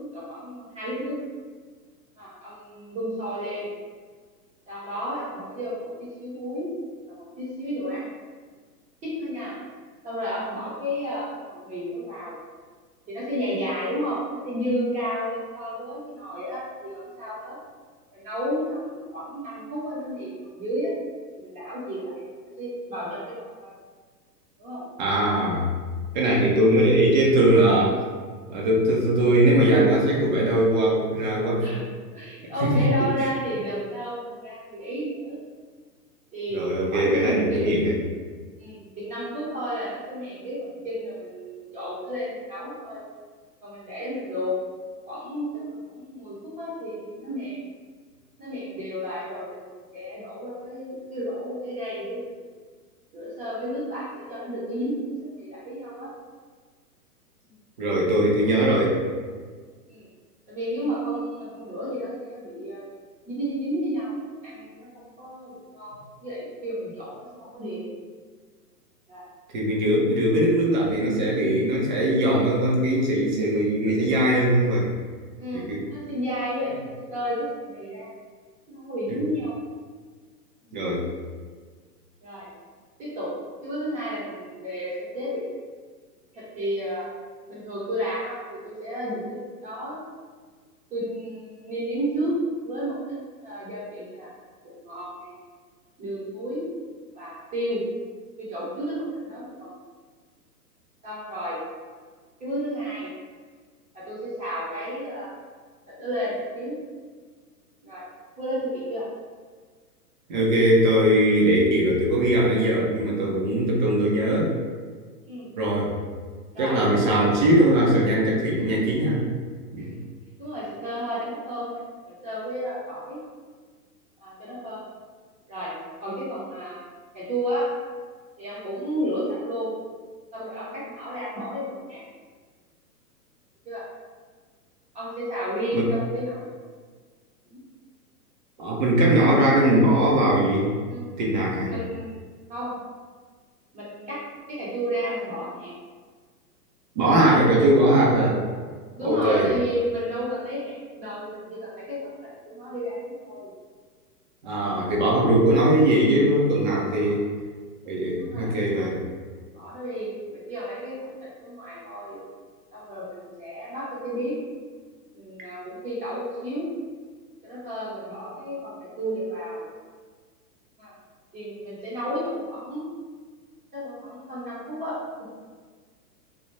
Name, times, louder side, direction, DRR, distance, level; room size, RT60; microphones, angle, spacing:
voice 1, 0.1-1.2 2.2-3.7 4.7-6.7 7.1-8.1 9.0-9.6 10.0-12.4 13.1-17.6 18.1-21.0 21.3-22.3 22.6-23.7 24.6-24.8 27.9-28.0 31.6-31.8 32.1-35.4 36.3-36.6 36.9-38.0 38.5-43.0 43.6-44.6 45.1-47.6 48.4-52.3 53.1-56.1 57.4-57.5 59.9-60.1 60.5-62.9 63.3-64.1 64.4-65.9 66.2-67.9 69.1-69.2 75.4-78.1 78.7-79.6 80.6-80.7 82.2-82.5 83.0-83.3 83.6-85.4 86.3-87.1 87.5-90.0 90.9-92.4 92.6-94.3 94.8-95.4 96.0-96.7 97.1-97.8 98.4-99.8 101.0-101.6 102.4-103.1 103.9-105.3 105.9-106.8 107.8-108.0 108.4-109.1 115.2-115.5 116.5-116.8 118.6-118.7 120.4-123.2 124.2-124.8 125.5-125.7 126.0-126.8 127.1-127.7 128.4-129.7 130.3-132.0 133.6-133.9 134.9-136.5 137.4-137.6 140.9-141.1 141.6-142.2 142.5-142.8 143.7-144.2 144.5-145.7 147.2-147.5 149.0-153.5 156.7-157.2 158.2-158.7 159.5-162.2 162.7-164.4 165.1-166.7 167.4-169.6 170.8-170.9 171.3-172.9 173.7-175.3, equal, 15° right, -10 dB, 0.8 m, -32 dB
voice 2, 25.0-25.7 26.1-28.0 28.5-31.6 32.6-33.3 36.5-37.9 57.8-59.0 69.5-74.9 75.5-75.8 79.1-79.2 80.7-81.0 110.3-114.5 115.6-115.9 116.6-119.2 119.7-119.9 135.7-135.8 138.6-140.7 141.2-141.7 147.0-148.4 149.0-149.5 154.4-157.3 157.8-159.0, right 1 dB, 30° right, -3 dB, 0.4 m, -20 dB
2.4 x 2.1 x 3.0 m, 1.5 s
hypercardioid pair, 120°, 49 cm